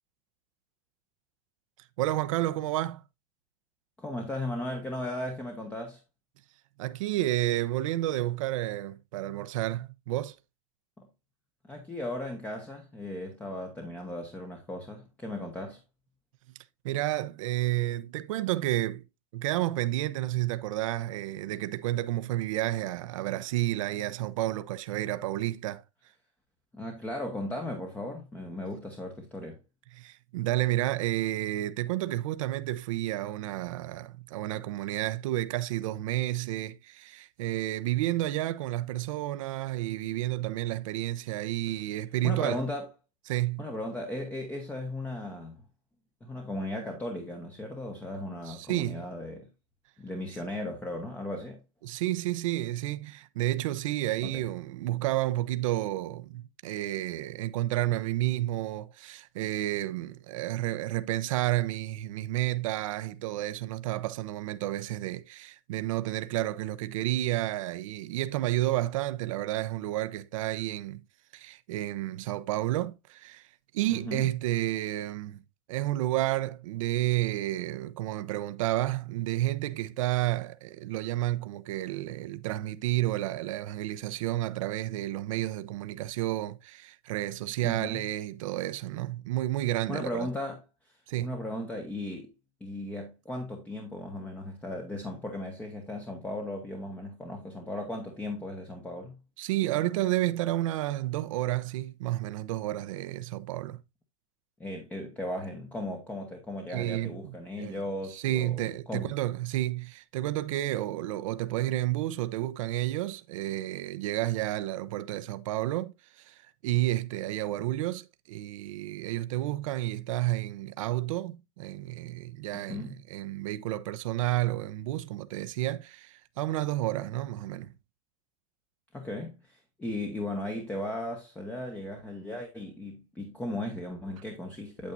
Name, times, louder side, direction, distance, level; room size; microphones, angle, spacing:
voice 1, 2.0-3.0 6.8-10.4 16.8-19.0 19.3-25.8 29.9-42.6 43.3-43.7 48.5-49.0 51.8-71.0 71.3-73.5 73.7-75.4 75.7-90.3 91.1-91.4 99.4-103.8 106.7-107.7 108.1-127.7, right 15 dB, 70° right, 0.8 m, -31 dB
voice 2, 4.0-6.0 11.0-11.1 11.7-15.8 26.7-29.6 41.7-41.8 42.2-42.9 43.6-45.6 46.2-49.5 50.0-51.6 54.2-54.4 73.9-74.3 87.6-88.0 89.9-90.6 90.8-92.3 92.6-99.2 104.6-108.6 108.9-109.1 122.7-123.0 128.9-134.9, left 1 dB, 10° left, 1.3 m, -36 dB
8.7 x 8.4 x 2.6 m
supercardioid pair, 150°, 17 cm